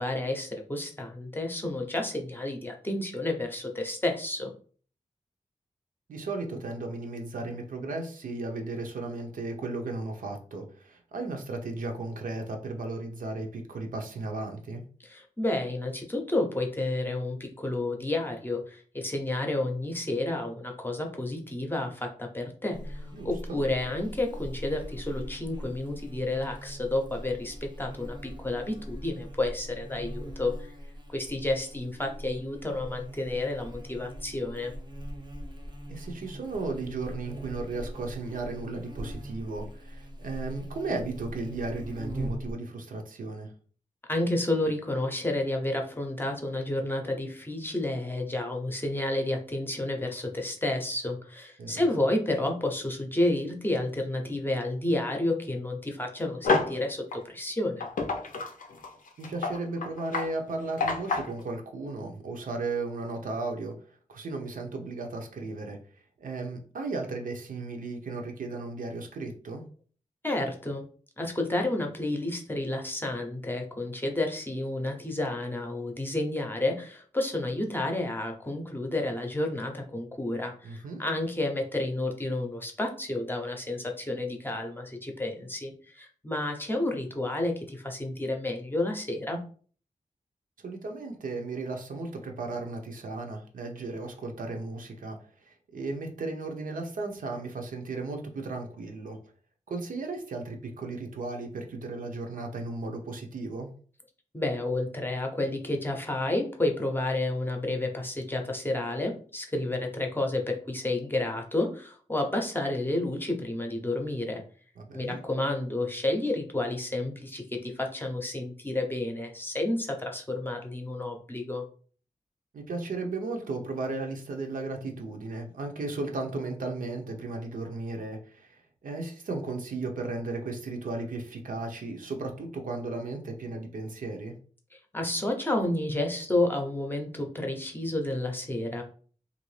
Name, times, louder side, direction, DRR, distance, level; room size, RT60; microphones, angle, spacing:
voice 1, 0.0-4.5 15.1-30.7 31.1-34.7 44.1-57.9 70.2-70.8 71.2-89.4 104.3-114.4 114.9-121.6 134.7-138.8, left 2 dB, 15° left, 2 dB, 0.6 m, -30 dB
voice 2, 6.1-14.8 23.1-23.6 35.9-43.5 51.6-52.0 59.2-63.7 64.1-65.8 66.2-69.6 80.6-81.0 90.6-99.2 99.7-103.7 114.8-115.2 122.5-134.3, right 3 dB, 90° right, 3 dB, 0.6 m, -35 dB
Buzz, 22.7-42.5, equal, 35° right, 0.5 m, -41 dB
sound 1, 56.4-56.8 57.1-57.2 57.8-61.4, left 3 dB, 80° left, 0.5 m, -28 dB
2.9 x 2.6 x 3.1 m, 0.43 s
wide cardioid pair, 135°, 14 cm